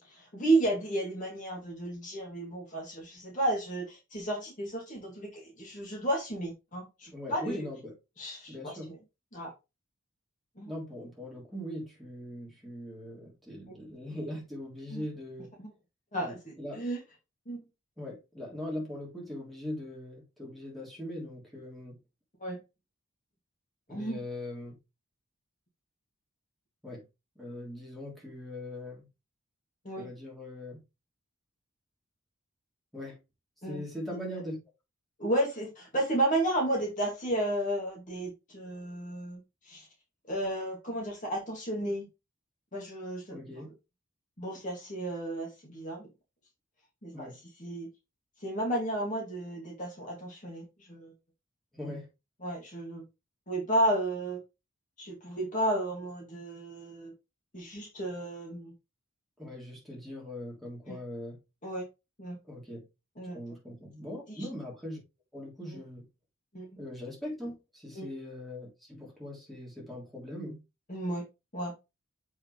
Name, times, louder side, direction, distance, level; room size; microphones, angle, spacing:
voice 1, 0.2-7.6 8.2-8.8 9.3-9.5 10.6-10.7 14.9-15.1 15.6-15.7 16.1-17.0 17.5-17.6 22.4-22.6 23.9-24.2 29.8-30.1 33.6-33.8 35.2-39.9 40.3-42.1 42.7-43.6 44.4-46.1 47.0-47.3 47.6-47.9 48.4-51.1 52.4-53.0 53.5-54.4 55.0-57.1 57.5-58.7 60.9-61.0 61.6-61.9 62.2-62.4 63.2-63.4 64.4-64.5 65.7-65.8 66.5-66.7 68.0-68.1 70.9-71.3 71.5-71.7, right 1 dB, 40° left, 2.3 m, -32 dB
voice 2, 7.1-7.9 8.5-8.9 10.7-15.5 16.2-16.8 18.0-22.0 23.9-24.8 26.8-27.0 27.3-29.0 30.0-30.8 32.9-33.2 33.6-34.6 43.3-43.7 47.1-47.4 51.7-52.1 59.4-61.4 62.5-62.8 63.3-65.0 65.3-66.1 66.8-70.6, left 1 dB, ahead, 3.2 m, -40 dB
7.3 x 5.0 x 3.3 m
head